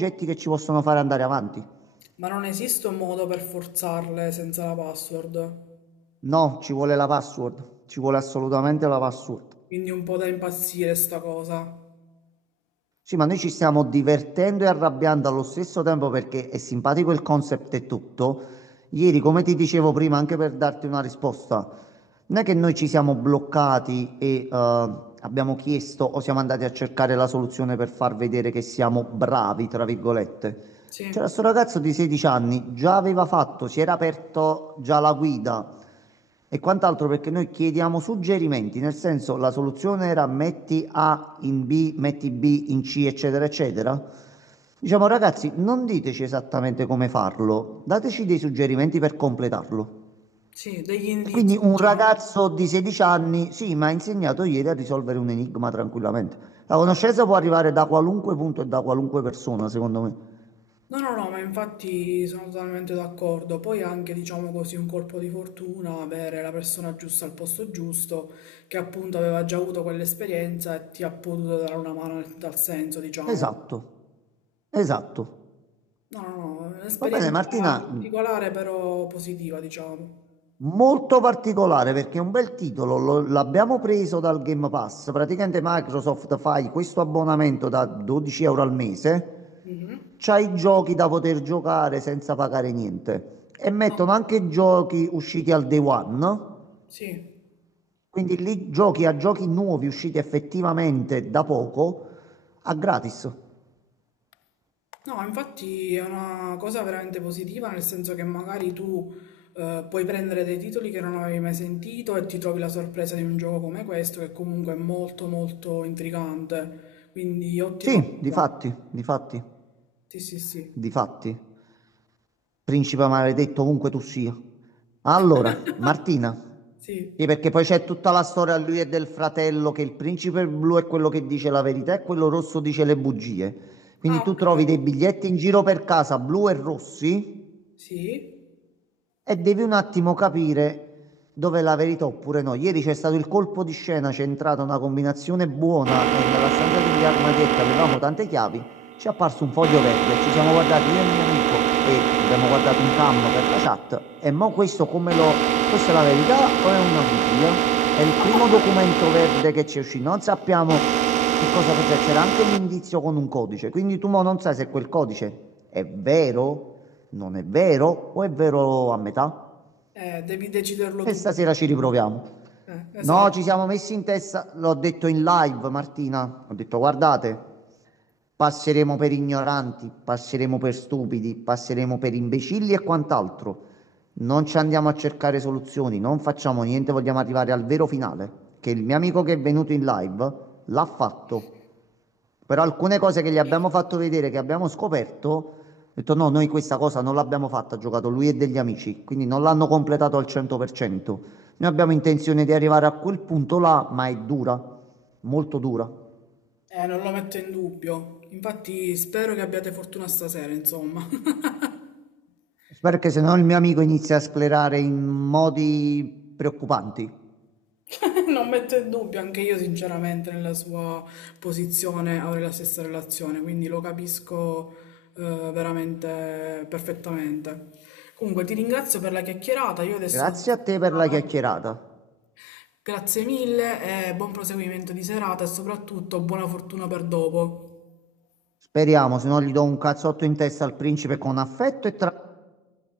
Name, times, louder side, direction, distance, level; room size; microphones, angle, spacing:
voice 1, 0.0-1.5 6.2-7.5 7.9-9.4 13.1-18.4 18.9-21.6 22.3-30.5 31.1-35.6 36.5-44.0 44.8-49.9 51.3-56.3 56.7-60.1 73.3-73.8 74.7-75.3 77.0-78.0 80.6-89.2 90.2-93.2 93.6-96.4 98.1-101.9 102.6-103.3 117.8-119.4 120.8-121.4 122.7-124.3 125.0-126.3 127.2-133.5 134.0-137.3 139.3-140.8 141.4-148.6 149.0-155.4 155.7-157.6 157.9-160.8 161.4-165.3 165.7-166.6 167.1-169.3 171.1-172.2 173.0-177.4 178.4-183.5 184.2-188.3 188.6-190.3 190.7-191.4 192.5-195.4 196.1-201.2 201.6-204.6 205.2-205.9 212.8-216.1 216.4-217.1 230.1-231.8 238.7-242.1, right 4 dB, 20° right, 1.0 m, -22 dB
voice 2, 2.2-5.7 9.7-11.8 19.0-19.1 30.9-31.2 50.6-52.0 60.9-73.5 76.1-80.2 89.6-90.1 93.9-94.0 96.9-97.3 105.0-118.5 120.1-120.8 125.2-126.0 126.8-127.2 134.1-134.6 137.8-138.3 158.0-158.6 169.9-171.9 172.7-173.3 173.6-173.7 206.7-211.8 217.9-230.5 230.9-231.2 232.4-237.7, left 15 dB, 80° left, 1.3 m, -28 dB
sound 1, 145.8-162.6, right 12 dB, 50° right, 0.8 m, -21 dB
28.0 x 18.5 x 6.2 m
supercardioid pair, 100°, 16 cm